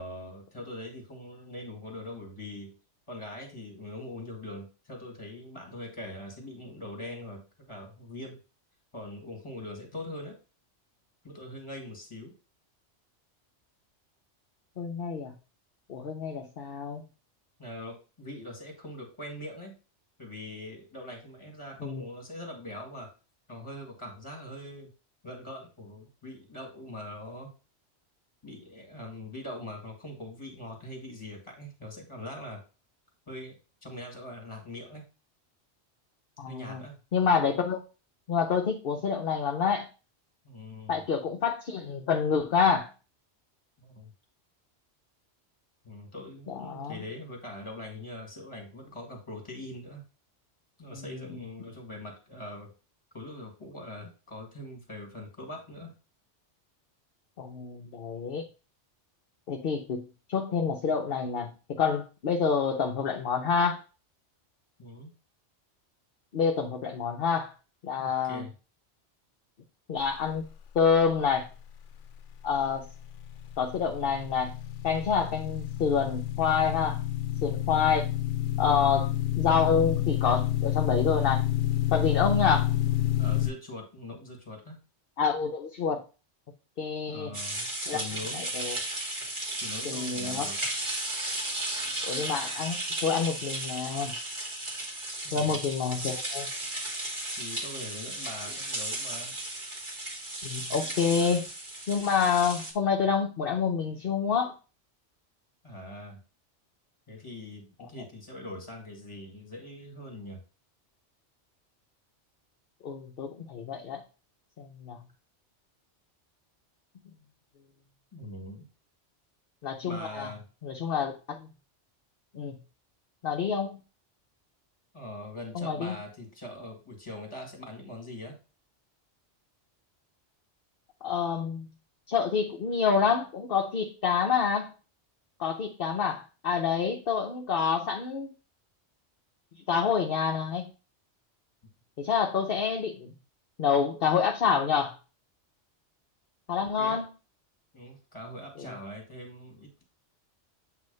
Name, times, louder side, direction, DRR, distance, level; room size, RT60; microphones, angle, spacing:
voice 1, 0.0-2.7 3.1-8.4 8.9-10.4 11.2-12.3 17.6-19.7 20.2-23.1 23.5-24.9 25.2-27.5 28.4-32.6 33.3-33.5 33.8-35.0 36.5-36.9 40.4-41.0 43.8-44.1 45.8-50.0 50.8-52.7 53.1-55.9 64.8-65.1 68.0-68.5 83.2-84.8 87.1-88.5 89.5-90.6 95.2-95.7 97.4-99.4 105.6-106.2 107.1-110.4 118.1-118.7 119.8-120.4 124.9-128.4 143.0-143.2 146.8-147.0 147.7-149.8, left 1 dB, 25° left, 2 dB, 1.9 m, -42 dB
voice 2, 14.8-15.3 15.9-17.0 21.8-22.0 36.4-36.8 37.1-37.8 38.3-39.9 40.9-42.9 46.5-47.0 50.9-51.4 57.4-58.4 59.5-63.8 66.3-67.5 67.8-68.5 69.9-70.5 70.7-71.5 72.4-72.8 73.6-74.5 74.8-77.0 77.4-78.1 78.6-79.1 79.3-81.4 81.9-82.7 85.2-86.0 86.8-87.3 87.9-88.0 88.3-88.8 89.8-90.4 92.0-94.2 95.3-96.5 100.4-101.5 101.9-104.6 112.8-114.0 114.6-115.0 119.6-120.3 120.6-121.5 122.3-122.5 123.2-123.8 125.5-126.0 131.0-131.7 132.1-134.7 135.4-138.3 139.5-140.7 142.0-143.1 143.6-145.0 146.5-147.1 148.6-148.8, left 6 dB, 55° left, 3 dB, 0.8 m, -27 dB
sound 1, 72.6-83.5, left 12 dB, 85° left, 0.9 m, -29 dB
Baking fried eggs, 87.3-102.7, right 2 dB, 25° right, 1.4 m, -35 dB
7.9 x 2.7 x 5.2 m, 0.33 s
omnidirectional pair, 1.2 m